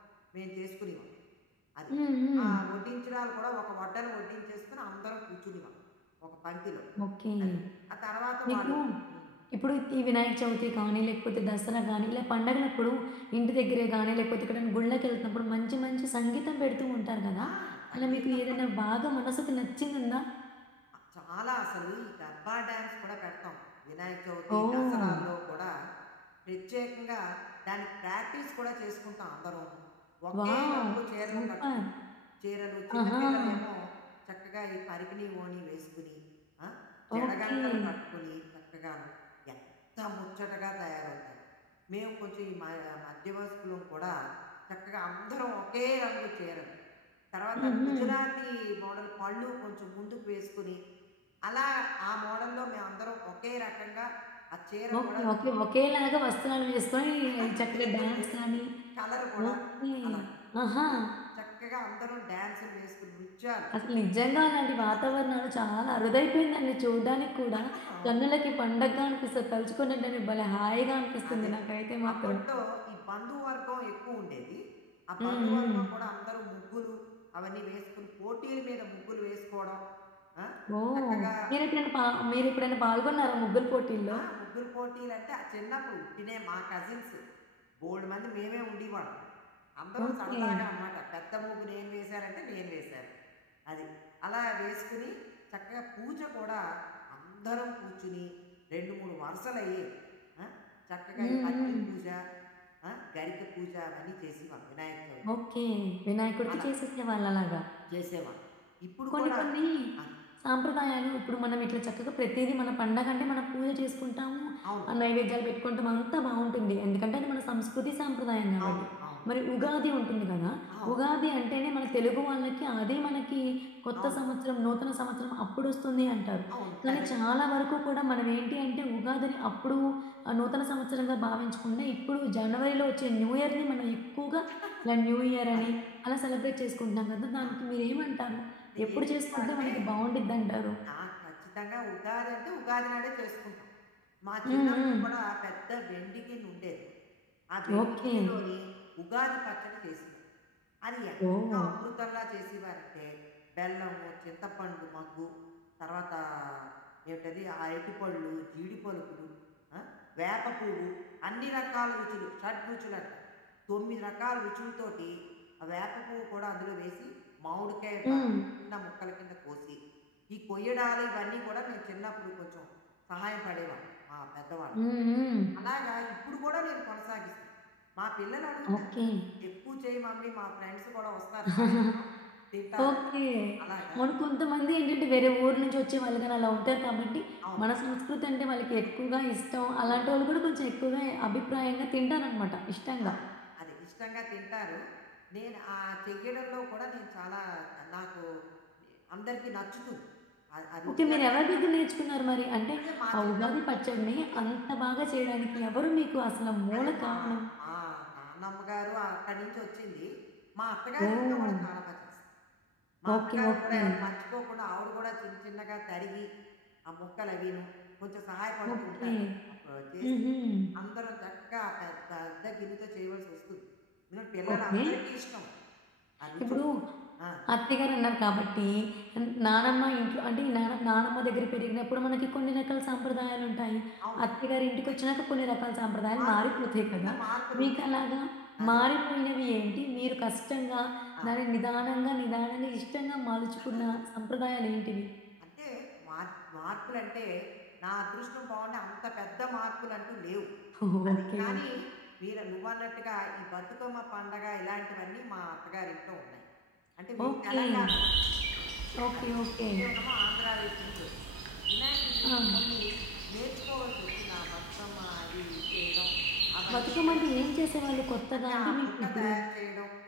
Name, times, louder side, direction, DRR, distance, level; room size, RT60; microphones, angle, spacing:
voice 1, 0.3-1.1 1.7-1.9 2.4-5.7 6.2-6.8 7.4-7.6 8.0-8.8 9.1-9.3 17.4-18.6 21.1-23.6 23.8-25.9 26.5-27.4 27.7-29.8 30.2-31.6 32.4-33.9 34.3-36.2 36.6-36.8 37.1-38.4 38.7-39.1 39.5-39.6 40.0-41.4 41.9-44.3 44.7-46.7 47.3-50.8 51.4-54.1 54.5-55.3 57.2-58.6 59.0-59.6 60.0-60.2 60.8-61.0 61.4-63.7 64.3-64.5 67.5-68.2 71.2-71.5 72.0-74.6 75.1-77.0 77.3-79.8 80.3-80.5 80.9-81.5 84.1-87.2 87.8-89.3 89.8-93.1 93.7-93.9 94.2-95.2 95.5-96.8 97.1-98.3 98.7-99.9 100.4-100.5 100.9-102.2 102.8-105.2 106.5-106.7 107.9-108.4 108.8-109.5 110.0-110.1 114.6-114.9 118.6-119.2 119.6-119.7 120.7-120.9 123.9-124.2 126.5-127.1 134.5-134.7 135.5-135.7 137.4-137.6 138.7-139.0 139.3-139.8 140.8-143.7 144.2-146.9 147.5-147.8 148.1-148.7 149.0-150.2 150.8-151.2 151.5-153.2 153.6-155.3 155.8-156.7 157.0-159.3 159.7-159.8 160.2-160.9 161.2-163.2 163.7-165.2 165.6-167.1 167.4-168.3 168.6-169.8 170.3-172.7 173.1-173.8 174.1-174.8 175.5-177.3 178.0-178.9 179.4-182.0 182.5-183.0 183.6-184.0 187.4-187.6 189.8-190.0 193.0-193.2 193.6-194.9 195.3-198.4 198.8-200.0 200.5-201.4 202.8-204.4 205.5-205.6 206.7-210.2 210.5-211.9 213.0-216.3 216.8-217.7 218.0-219.1 219.6-220.1 220.7-223.6 224.1-225.5 226.2-226.6 227.2-227.4 234.0-234.2 234.9-235.0 236.2-236.6 236.9-237.9 238.6-238.8 241.2-241.3 243.6-243.8 245.4-247.5 247.8-250.5 251.0-251.9 252.2-256.4 257.0-258.4 259.1-259.3 259.7-261.2 261.7-263.0 263.3-266.1 266.5-267.2 268.3-269.9, left 3 dB, 65° left, 3 dB, 1.0 m, -38 dB
voice 2, 1.9-2.6 7.0-7.6 8.5-9.0 9.5-17.5 17.9-20.3 24.5-25.3 30.3-31.0 31.3-31.9 32.9-33.6 37.1-37.9 47.6-48.2 54.9-58.7 59.4-59.5 59.8-60.3 60.5-61.1 63.8-72.4 75.2-75.9 80.7-84.2 90.0-90.6 101.2-101.9 105.2-107.6 109.1-109.9 110.4-118.8 119.3-126.5 126.8-134.5 134.8-135.7 136.0-138.4 138.8-140.8 144.4-145.0 147.7-148.4 151.2-151.7 168.0-168.4 174.7-175.5 178.7-179.2 181.5-182.0 182.8-183.6 184.0-193.2 200.9-202.8 203.1-207.5 211.0-211.7 213.1-214.0 218.7-219.4 220.0-220.7 224.5-225.0 226.2-226.8 227.5-237.2 237.5-238.3 238.6-245.1 250.8-251.6 257.2-257.9 258.9-259.9 262.2-262.6 266.7-269.4, left 2 dB, 10° left, 4 dB, 0.6 m, -31 dB
sound 1, 257.9-268.2, right 3 dB, 80° right, 0.9 m, -35 dB
11.5 x 5.2 x 4.2 m, 1.5 s
wide cardioid pair, 95°, 36 cm